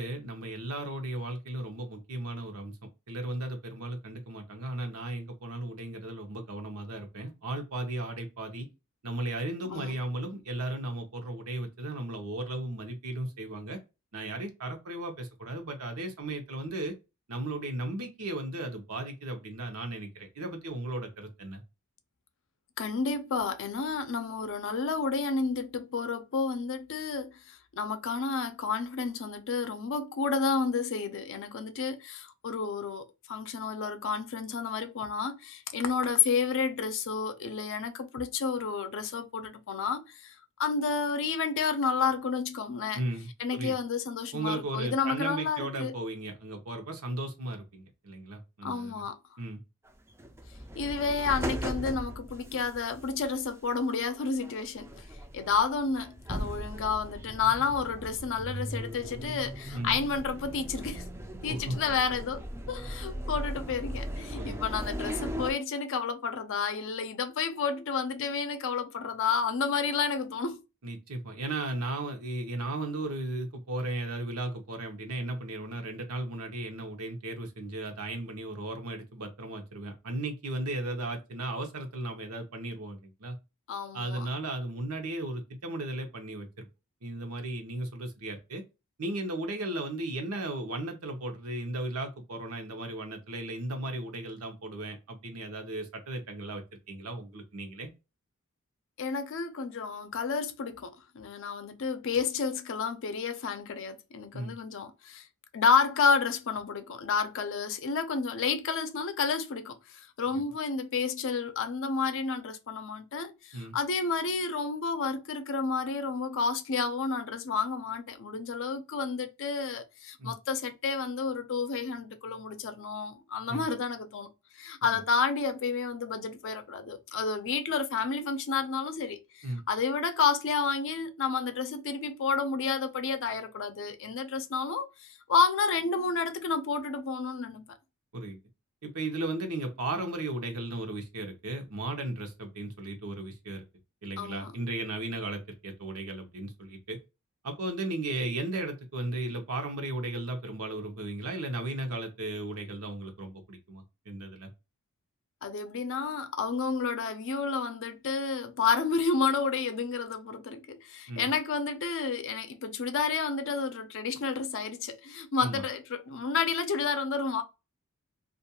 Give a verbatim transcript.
நம்ம எல்லாருடைய வாழ்க்கையிலும் ரொம்ப முக்கியமான ஒரு அம்சம். சிலர் வந்து அத பெரும்பாலும் கண்டுக்க மாட்டாங்க. ஆனா நான் எங்க போனாலும் உடைங்கிறதுல ரொம்ப கவனமா தான் இருப்பேன். ஆள் பாதி, ஆடை பாதி. நம்மளை அறிந்தும் ஆ. அறியாமலும் எல்லாரும் நம்ம போடுற உடைய வச்சு தான் நம்மள ஓரளவு மதிப்பீடும் செய்வாங்க. நான் யாரையும் தரக்குறைவா பேசக்கூடாது. பட் அதே சமயத்தில வந்து நம்மளுடைய நம்பிக்கைய வந்து அது பாதிக்குது அப்படின்னு தான் நான் நினைக்கிறேன். இத பத்தி உங்களோட கருத்து என்ன? கண்டிப்பா. ஏன்னா, நம்ம ஒரு நல்ல உடை அணிந்துட்டு போறப்போ வந்துட்டு, நமக்கான கான்ஃபிடன்ஸ் வந்துட்டு ரொம்ப கூட தான் வந்து செய்யுது. எனக்கு வந்துட்டு ஒரு ஒரு ஃபங்ஷனோ, இல்ல ஒரு கான்ஃபரன்ஸோ அந்த மாரி போனா, என்னோட ஃபேவரைட் ட்ரெஸ்ஸோ, இல்ல எனக்கு புடிச்ச ஒரு ட்ரெஸ்ஸோ போட்டுட்டு போனா, அந்த ஒரு ஈவென்ட்டே ஒரு நல்லா இருக்கும்னு வச்சுக்கோங்களேன். ம். எனக்கே புரியுது. வந்து சந்தோஷமா உங்களுக்கு இருக்கும். ஒரு இது நமக்கு நல்லா தன்னம்பிக்கையோட இருக்கு. போவீங்க. அங்க போறப்ப சந்தோஷமா இருப்பீங்க. இல்லைங்களா? அந்த இதுல. ஆமா. ம். இதுவே அன்னைக்கு வந்து நமக்கு பிடிக்காத பிடிச்ச ட்ரெஸ்ஸ போட முடியாத ஒரு சிச்சுவேஷன். ஏதாவது ஒண்ணு. அது ஒழுங்கா வந்துட்டு நான்லாம் ஒரு ட்ரெஸ் நல்ல ட்ரெஸ் எடுத்து வச்சுட்டு, ம். அயர்ன் பண்றப்போ தீய்ச்சிருக்கேன். தீய்ச்சிட்டு நான் வேற ஏதோ போட்டுட்டு போயிருக்கேன். இப்ப நான் அந்த ட்ரெஸ் போயிருச்சுன்னு கவலைப்படுறதா? இல்ல இத போய் போட்டுட்டு வந்துட்டோமேன்னு கவலைப்படுறதா? அந்த மாரிலாம் எனக்கு தோணும். நிச்சயமா. ஏன்னா நான் வ இ நான் வந்து ஒரு இதுக்கு போறேன், ஏதாவது விழாவுக்கு போறேன் அப்டின்னா என்ன பண்ணிருவேன்னா, ரெண்டு நாள் முன்னாடியே என்ன உடைன்னு தேர்வு செஞ்சு, அத அயர்ன் பண்ணி ஒரு ஓரமா எடுத்து பத்திரமா வச்சுருவேன். அன்னைக்கு வந்து ஏதாவது ஆச்சுன்னா, அவசரத்தில நாம ஏதாவது பண்ணிருவோம் இல்லைங்களா? ஆமா. அதனால அது முன்னாடியே ஒரு திட்டமிடுதலே பண்ணி வச்சிருப்போம். இந்த மாரி நீங்க சொல்றது சரியா இருக்கு. நீங்க இந்த உடைகள்ல வந்து என்ன வண்ணத்தில போடுறது? இந்த விழாவுக்கு போறோம்னா இந்த மாரி வண்ணத்தில, இல்ல இந்த மாரி உடைகள் தான் போடுவேன் அப்டின்னு ஏதாவது சட்டதிட்டங்கள்லாம் வச்சிருக்கீங்களா உங்களுக்கு நீங்களே? எனக்கு கொஞ்சம் கலர்ஸ் பிடிக்கும். நான் வந்துட்டு பேஸ்டல்ஸ்க்கெல்லாம் பெரிய ஃபேன் கிடையாது. எனக்கு ம். வந்து கொஞ்சம் டார்க்கா ட்ரெஸ் பண்ண பிடிக்கும். டார்க் கலர்ஸ் இல்ல கொஞ்சம் லைட் கலர்ஸ்னாலும் கலர்ஸ் பிடிக்கும். புரியுது. ரொம்ப இந்த பேஸ்டல் அந்த மாரி நான் ட்ரெஸ் பண்ண மாட்டேன். ம். அதே மாரி ரொம்ப ஒர்க் இருக்கிற மாரி ரொம்ப காஸ்ட்லியாவும் நான் ட்ரெஸ் வாங்க மாட்டேன். முடிஞ்ச அளவுக்கு வந்துட்டு ம். மொத்த செட்டே வந்து ஒரு இரண்டாயிரம் ஐந்து நூறுக்குள்ள முடிச்சிரணும். அந்த ம். மாரி தான் எனக்கு தோணும். அத புரியுது. தாண்டி எப்பயுமே வந்து பட்ஜெட் போயிறக்கூடாது. அது ஒரு வீட்ல ஒரு ஃபேமிலி ஃபங்ஷனா இருந்தாலும் சரி. ம். அதை விட காஸ்ட்லியா வாங்கி நம்ம அந்த ட்ரெஸ்ஸ திருப்பி போட முடியாதபடி அது ஆயிறக்கூடாது. எந்த ட்ரெஸ்னாலும் வாங்குனா ரெண்டு, மூணு இடத்துக்கு நான் போட்டுட்டு போணும்னு நெனைப்பேன். புரியுது. இப்ப இதுல வந்து நீங்க பாரம்பரிய உடைகள்னு ஒரு விஷயம் இருக்கு. மாடர்ன் டிரெஸ் அப்படின்னு சொல்லிட்டு ஒரு விஷயம் இருக்கு. இல்லைங்களா? ஆமா. இன்றைய நவீன காலத்திற்கு ஏத்த உடைகள் அப்படின்னு சொல்லிட்டு. அப்போ வந்து நீங்க எந்த இடத்துக்கு வந்து இல்ல பாரம்பரிய உடைகள் தான் பெரும்பாலும் விரும்புவீங்களா? இல்ல நவீன காலத்து உடைகள் தான் உங்களுக்கு ரொம்ப பிடிக்குமா? இந்த இதுல? அது எப்படின்னா, அவங்கவங்களோட வியூல வந்துட்டு பாரம்பரியமான உடை எதுங்கிறத பொறுத்து இருக்கு. ம். எனக்கு வந்துட்டு என இப்ப சுடிதாரே வந்துட்டு அது ஒரு ட்ரெடிஷனல் ட்ரெஸ் ஆயிருச்சு. மத்த ஆமா. ட்ரெ ட்ரெ முன்னாடிலாம் சுடிதார் வந்து ஒரு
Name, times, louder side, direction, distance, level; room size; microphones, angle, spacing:
voice 1, 0.0-2.7 3.1-8.7 9.0-13.8 14.1-16.9 17.3-21.6 42.9-43.7 44.3-49.0 49.4-49.6 59.7-60.0 61.5-61.8 64.3-64.6 70.8-83.4 83.9-86.7 87.0-88.6 89.0-97.9 104.3-104.5 110.3-110.4 113.5-113.8 120.2-120.3 123.5-123.6 124.9-125.0 129.4-129.6 138.1-138.4 138.8-143.6 144.0-147.0 147.4-154.5 161.1-161.3 165.4-165.6, right 2 dB, 90° right, 0.8 m, -36 dB
voice 2, 22.8-40.3 40.6-43.0 43.4-45.9 48.6-49.2 50.8-55.0 55.3-61.0 61.4-70.6 83.7-84.3 99.0-105.3 105.5-124.3 124.6-137.6 144.2-144.5 155.4-167.4, left 5 dB, 60° left, 0.5 m, -30 dB
sound 1, 49.9-65.5, equal, 10° right, 0.3 m, -38 dB
2.4 x 2.3 x 2.8 m
head